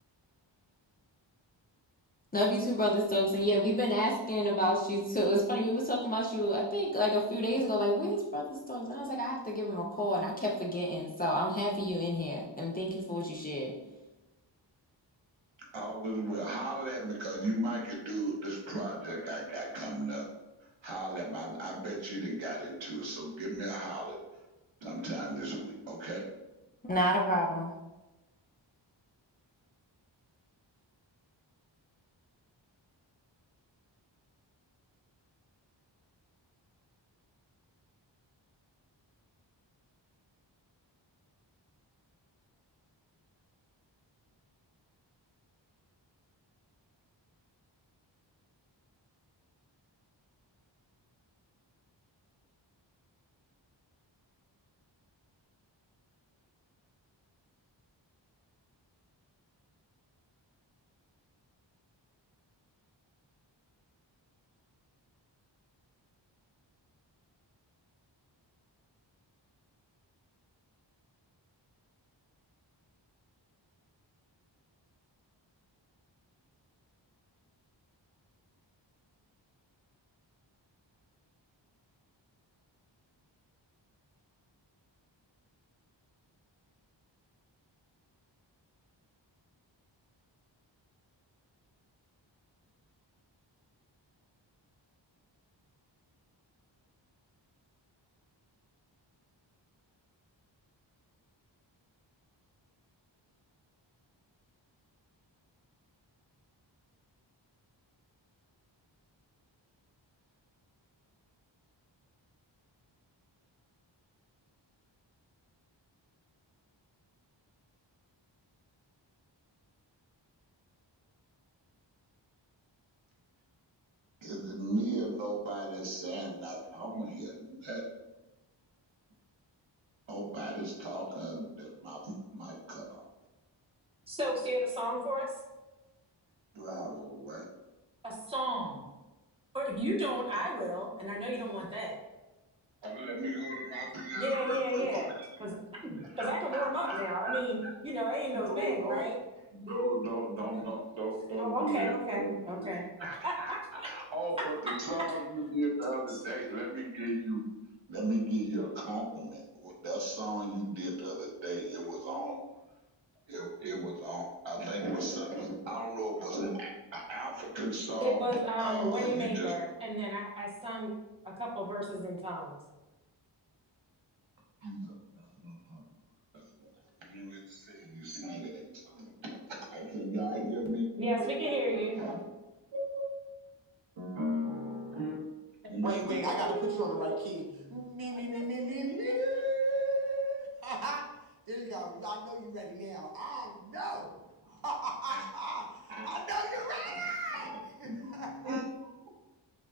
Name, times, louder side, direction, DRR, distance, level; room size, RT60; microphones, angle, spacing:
voice 1, 2.3-13.7 26.8-27.7, equal, 20° left, -2 dB, 0.5 m, -30 dB
voice 2, 15.7-20.2 20.8-24.2 24.8-26.2 124.2-127.8 130.1-132.9 136.5-137.4 140.3-140.4 142.8-145.3 146.0-147.7 148.4-149.0 149.5-152.7 153.0-157.4 157.9-162.4 163.3-168.2 168.6-169.5 174.6-175.8 176.3-176.4 177.1-179.1 179.7-180.9 181.2-182.2 182.7-183.1 184.0-185.2 185.7-187.2 195.1-195.2 195.9-196.1 196.8-196.9 197.3-199.1, right 1 dB, 75° right, -2 dB, 1.0 m, -36 dB
voice 3, 134.1-135.3 138.0-138.9 139.5-142.0 144.1-145.1 145.4-145.6 145.8-149.1 149.7-149.9 151.4-152.8 153.2-153.6 156.1-156.2 168.0-170.9 171.4-172.6 181.0-182.0, equal, 10° right, -3 dB, 0.9 m, -33 dB
voice 4, 185.6-187.4 187.7-191.0 191.5-194.1 194.4-198.7, right 1 dB, 50° right, 0 dB, 0.8 m, -35 dB
5.2 x 2.4 x 2.3 m, 1.0 s
wide cardioid pair, 105°, 46 cm